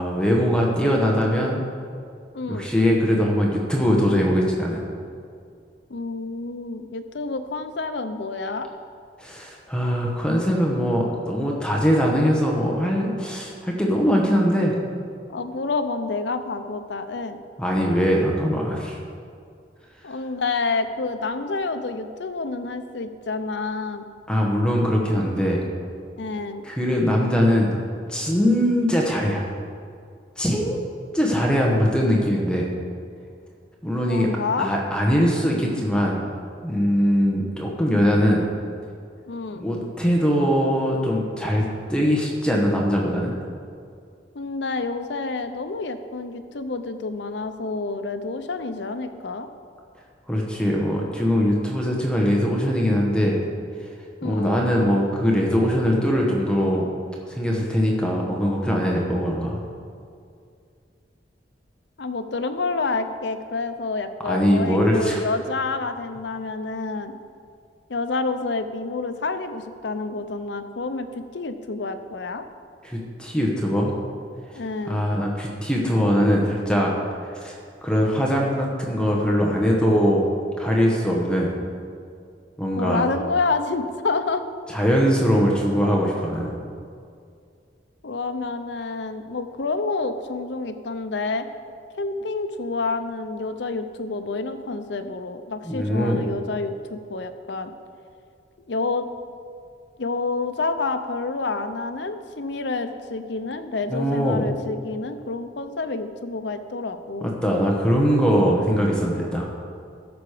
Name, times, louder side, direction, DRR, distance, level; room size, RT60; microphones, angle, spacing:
voice 1, 0.0-1.7 2.5-4.8 9.2-14.7 17.6-19.0 24.3-25.6 26.6-27.8 28.1-29.4 30.4-30.8 31.1-32.7 33.8-34.3 34.6-36.2 36.6-38.5 39.6-43.4 50.3-53.4 53.8-53.9 54.2-56.9 57.3-59.6 64.2-65.2 72.8-73.9 74.9-76.9 77.3-80.2 80.6-81.5 82.6-83.0 84.7-86.5 95.6-96.3 103.9-104.4 107.2-109.5, equal, 5° left, -2 dB, 1.1 m, -21 dB
voice 2, 2.3-2.7 5.9-8.7 15.3-17.4 20.0-24.0 26.2-26.6 34.1-34.7 39.3-39.7 44.3-49.5 54.2-54.6 62.0-67.1 67.9-72.4 74.6-75.0 82.8-84.5 88.0-91.5 92.0-97.7 98.7-99.1 100.0-107.3, left 3 dB, 75° left, 8 dB, 0.7 m, -28 dB
13.0 x 6.1 x 5.0 m, 2.3 s
head